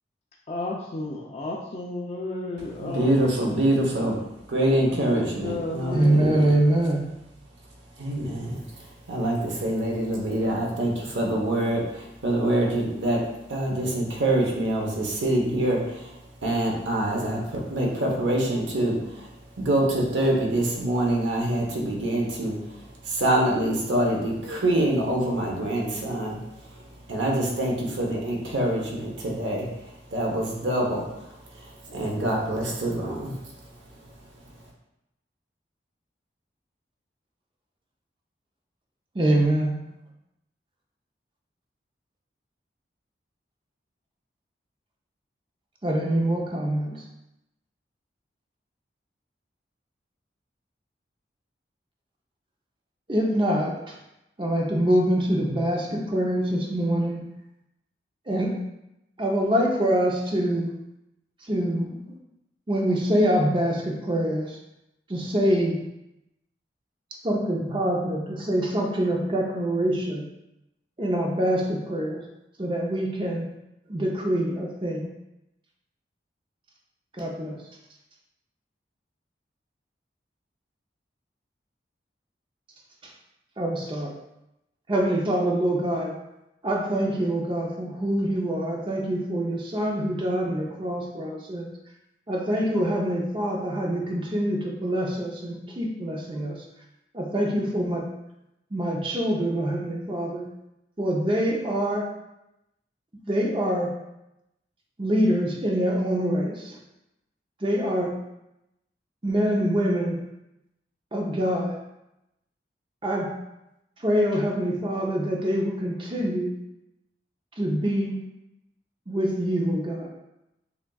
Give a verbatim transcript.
Awesome, awesome word. Beautiful, awesome. beautiful. Great encouragement. Amen, amen. Amen. I like to say, Lady Levita, I thank you for the word, for the word you, that uh, just encouraged me. I was just sitting here, and uh, as I pre- make preparation to go to therapy this morning, I had to begin to silently start decreeing over my grandson. And I just thank you for the encouragement today. That was double. And God bless the room. Amen. Are there any more comments? If not, I'd like to move into the basket prayers this morning. And I would like for us to, to when we say our basket prayers, to say something positive, to say something of declaration in our basket prayers so that we can decree a thing. God bless. I will start. Heavenly Father, Lord God, I thank you, O God, for who you are. I thank you for your Son who died on the cross for our sins. I thank you, Heavenly Father, how you continue to bless us and keep blessing us. I thank you for my, my children, O Heavenly Father, for they are they are leaders in their own race. They are men and women of God. I pray, O Heavenly Father, that they will continue to be with you, O God.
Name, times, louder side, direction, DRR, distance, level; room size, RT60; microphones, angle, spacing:
voice 1, 0.5-3.1 3.4-3.6 4.8-6.8, left 2 dB, 40° left, -3 dB, 0.4 m, -33 dB
voice 2, 2.8-4.2 4.5-6.5 8.0-8.6 9.1-19.3 19.6-29.8 30.1-33.4, right 1 dB, 85° right, -1 dB, 0.9 m, -25 dB
voice 3, 5.9-7.1 39.2-39.8 45.8-47.0 53.1-53.9 54.4-57.2 58.3-58.6 59.2-60.7 61.5-62.1 62.7-64.6 65.1-65.8 67.2-70.2 71.0-72.2 72.6-73.5 73.9-75.1 77.1-77.6 83.6-84.1 84.9-86.1 86.6-91.7 92.3-96.6 97.1-98.1 98.7-100.5 101.0-102.1 103.3-103.9 105.0-106.8 107.6-108.2 109.2-110.2 111.1-111.8 113.0-113.3 114.0-116.6 117.6-118.2 119.1-120.1, right 1 dB, 30° right, -1 dB, 0.6 m, -25 dB
6.8 x 2.4 x 2.3 m, 0.88 s
head